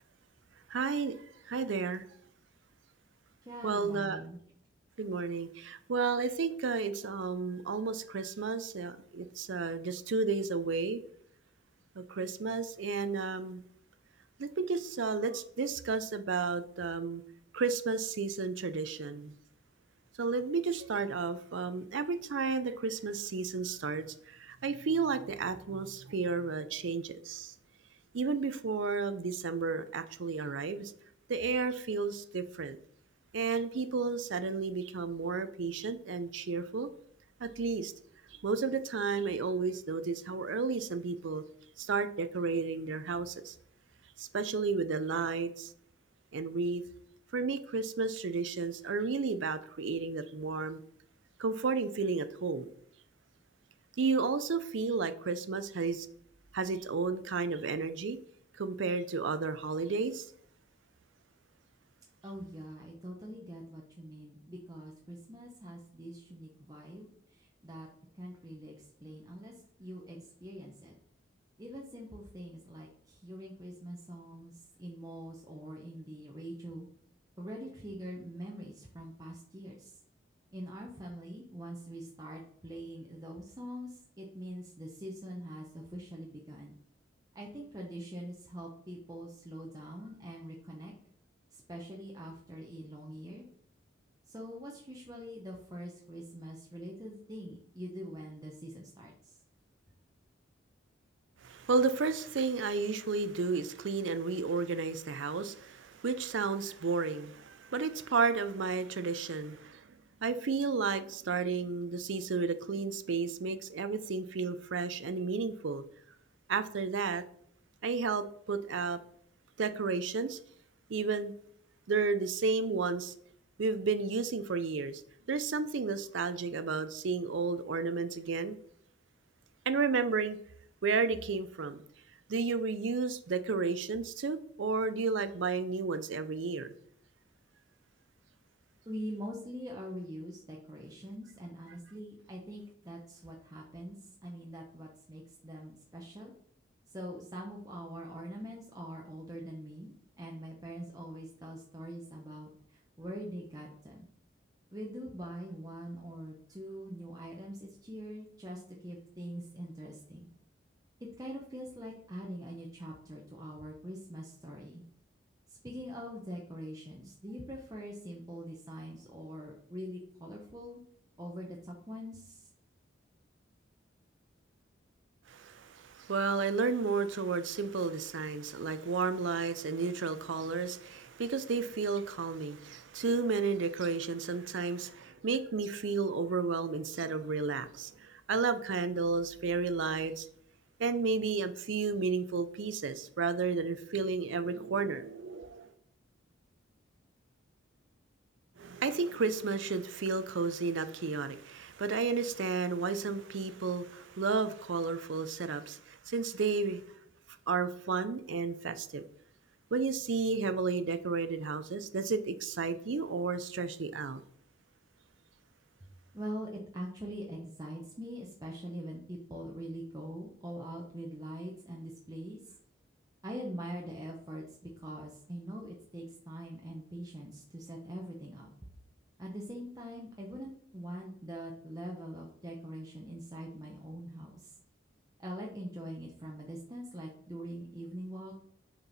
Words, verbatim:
Hi, hi there. Yeah, good Well, uh, morning. good morning. Well, I think uh, it's um almost Christmas. Uh, it's uh, just two days away of Christmas, and um, let me just uh, let's discuss about um, Christmas season tradition. So let me just start off. Um, every time the Christmas season starts, I feel like the atmosphere uh, changes. Even before December actually arrives, the air feels different, and people suddenly become more patient and cheerful. At least, most of the time, I always notice how early some people start decorating their houses, especially with the lights and wreath. For me, Christmas traditions are really about creating that warm, comforting feeling at home. Do you also feel like Christmas has has its own kind of energy compared to other holidays? Oh, yeah, I totally get what you mean because Christmas has this unique vibe that you can't really explain unless you experience it. Even simple things like hearing Christmas songs in malls or in the radio already trigger memories from past years. In our family, once we start playing those songs, it means the season has officially begun. I think traditions help people slow down and reconnect, especially after a long year. So, what's usually the first Christmas related thing you do when the season starts? Well, the first thing I usually do is clean and reorganize the house, which sounds boring, but it's part of my tradition. I feel like starting the season with a clean space makes everything feel fresh and meaningful. After that, I help put up decorations, even they're the same ones we've been using for years. There's something nostalgic about seeing old ornaments again and remembering where they came from. Do you reuse decorations too, or do you like buying new ones every year? We mostly uh, reuse decorations, and honestly, I think that's what happens. I mean, that what makes them special. So some of our ornaments are older than me, and my parents always tell stories about where they got them. We do buy one or two new items each year just to keep things interesting. It kind of feels like adding a new chapter to our Christmas story. Speaking of decorations, do you prefer simple designs or really colorful over the top ones? Well, I learn more towards simple designs like warm lights and neutral colors because they feel calming. Too many decorations sometimes make me feel overwhelmed instead of relaxed. I love candles, fairy lights, and maybe a few meaningful pieces rather than filling every corner. I think Christmas should feel cozy, not chaotic, but I understand why some people love colorful setups since they are fun and festive. When you see heavily decorated houses, does it excite you or stress you out? Well, it actually excites me, especially when people really go all out with lights and displays. I admire the efforts because I know it takes time and patience to set everything up. At the same time, I wouldn't want that level of decoration inside my own house. I like enjoying it from a distance, like during evening walk.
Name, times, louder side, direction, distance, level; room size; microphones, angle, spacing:
voice 1, 0.7-1.2 1.5-2.0 3.6-4.2 5.0-11.0 12.0-13.6 14.4-17.2 17.5-19.3 20.2-27.5 28.1-30.9 31.3-32.8 33.3-36.9 37.4-37.9 38.4-41.4 41.8-43.6 44.2-45.7 46.3-46.8 47.3-50.8 51.4-52.7 54.0-56.1 56.5-58.2 58.6-60.3 101.4-109.8 110.2-115.8 116.5-117.2 117.8-119.0 119.6-120.4 120.9-121.3 121.9-123.1 123.6-125.0 125.3-128.6 129.7-130.4 130.8-131.8 132.3-136.7 175.3-190.3 190.8-195.7 198.6-206.8 207.5-209.0 209.7-214.2, right 4 dB, 80° right, 0.5 m, -32 dB
voice 2, 3.4-4.4 62.2-67.9 68.1-69.5 69.8-70.9 71.6-74.5 74.8-76.9 77.4-79.9 80.5-86.7 87.3-90.9 91.5-93.4 94.3-99.1 138.9-144.0 144.2-146.3 146.9-152.5 153.0-154.1 154.7-160.3 161.2-164.8 165.5-170.8 171.2-172.4 216.1-222.5 223.2-224.4 224.8-228.5 229.2-234.5 235.2-238.4, equal, 20° right, 0.8 m, -44 dB
6.6 x 4.5 x 4.0 m
head